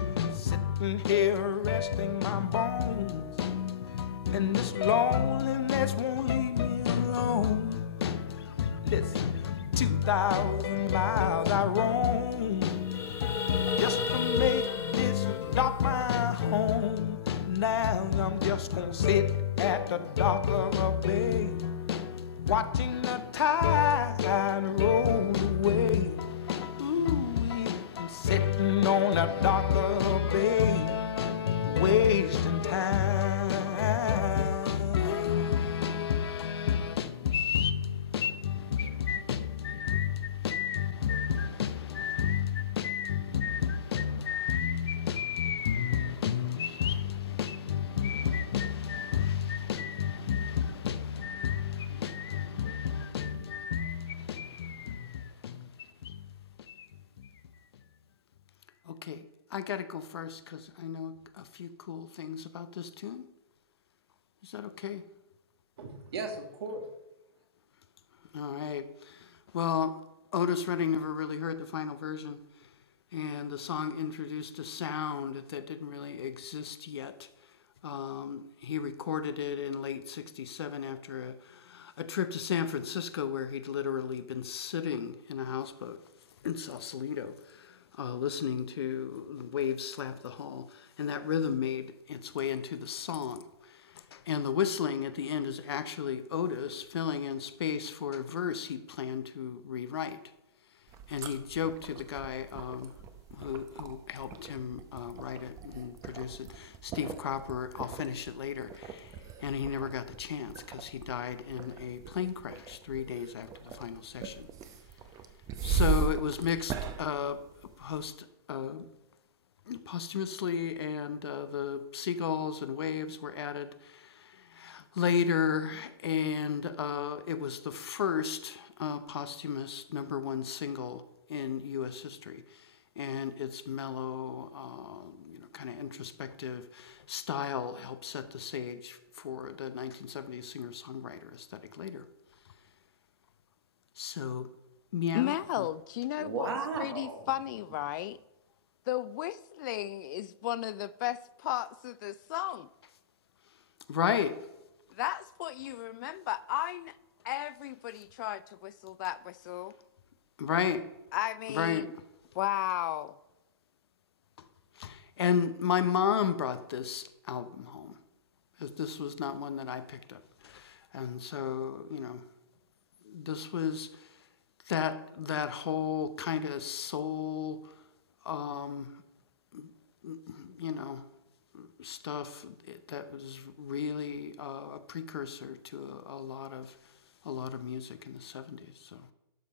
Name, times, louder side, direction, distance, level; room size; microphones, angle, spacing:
voice 1, 0.0-55.7 56.0-56.3 56.6-56.9 57.2-57.3 58.9-59.2 59.5-63.2 64.4-65.0 68.3-70.0 70.3-72.4 73.1-77.2 77.8-86.0 86.4-93.4 93.7-100.2 101.1-102.9 103.3-114.5 115.6-117.4 117.8-118.1 118.5-118.9 119.7-131.0 131.3-132.4 133.0-142.0 144.0-144.5 144.9-145.7 153.9-154.4 160.4-160.8 161.5-161.9 164.8-168.0 168.6-172.2 173.0-173.9 174.7-177.6 178.2-178.9 179.5-179.7 180.0-181.0 181.5-186.7 187.2-189.0, left 8 dB, 75° left, 0.8 m, -31 dB
sound 1, 11.5-11.6 11.9-12.1 12.4-16.8, left 5 dB, 20° left, 1.0 m, -35 dB
voice 2, 65.8-66.9 146.2-147.3, right 4 dB, 75° right, 2.0 m, -36 dB
sound 2, 100.9-118.1, right 7 dB, 25° right, 0.9 m, -38 dB
voice 3, 145.1-146.5 146.8-148.2 148.9-152.7 154.9-157.0 157.2-159.7 161.1-161.9 162.3-163.1, left 15 dB, 50° left, 0.4 m, -34 dB
12.0 x 5.3 x 4.2 m
hypercardioid pair, 125°, 13 cm